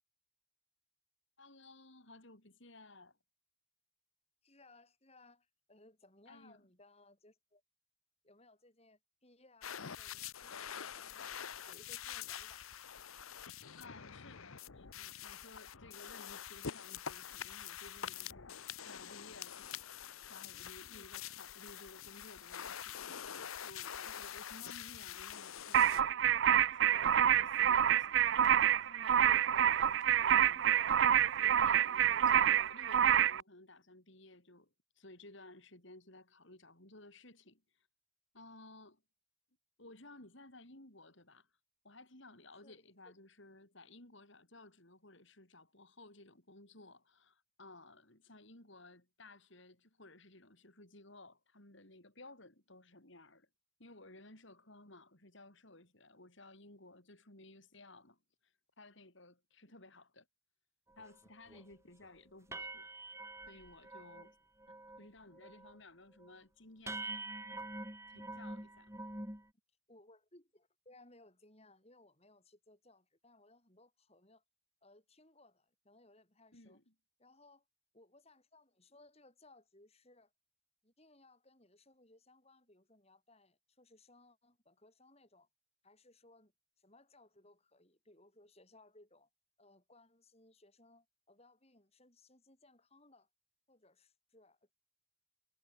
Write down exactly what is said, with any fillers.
Hello，好久不见。是啊，是啊，呃，怎么样？哎呦，你的就是有没有最近毕业啊，或者是工作上面有一些新的想法？啊，是的，你你你说这个问题其实非常的中肯，因为我最近也是快要毕业了嘛，然后我就一直在考虑这个工作的问题。我我的情况是这样，因为我现在是现在在公司实习，然后他们这个呃要求我在公司待六至六个月，我可能打算毕业就，所以这段时间就在考虑找工作的事情。嗯，我知道你现在在英国，对吧？我还挺想了是的，解一下，是的。就是在英国找教职或者是找博后这种工作，呃，像英国大学或者是这种学术机构，他们的那个标准都是什么样儿的？因为我是人文社科嘛，我是教育社会学，我知道英国最出名 U C L 嘛，它的那个是特别好的，还有其他的一些学校也都不错，所以我就不知道你在这方面有没有什么经验，请教一下。我我自己虽然没有经验，因为我没有去做教职，但是我有很多朋友，呃，听过的，可能有点不太熟。嗯。然后我我想知道你说的这个教职是一定要跟你的社会学相关，比如说你要带硕士生、本科生那种，还是说什么教职都可以？比如说学校这种，呃，关心学生呃 well being 身身心健康的，或者是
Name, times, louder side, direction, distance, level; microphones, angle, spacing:
voice 1, 1.4-3.2 6.3-6.6 13.8-20.0 20.3-23.1 23.6-28.2 28.8-34.7 34.9-37.9 38.3-39.0 39.8-41.5 41.8-53.5 53.8-60.3 61.0-62.9 63.5-64.4 65.0-67.0 68.1-68.9 76.5-76.9, left 2 dB, 60° left, 4.8 m, -57 dB
voice 2, 4.4-7.6 8.2-11.4 11.7-12.7 20.9-21.1 42.6-43.1 69.9-74.4 74.8-76.8 77.2-77.6 77.9-80.3 80.8-85.5 85.8-89.3 89.6-93.3 93.7-94.7, left 2 dB, 30° left, 7.1 m, -64 dB
sound 1, 9.6-26.0, left 8 dB, 80° left, 1.0 m, -46 dB
sound 2, 25.7-33.4, right 9 dB, 55° right, 0.4 m, -27 dB
sound 3, 61.0-61.1 61.5-61.7 62.0-62.1 62.5-64.3 64.6-65.1 65.3-65.8 66.2-66.3 66.9-69.4, right 2 dB, 15° right, 3.0 m, -45 dB
head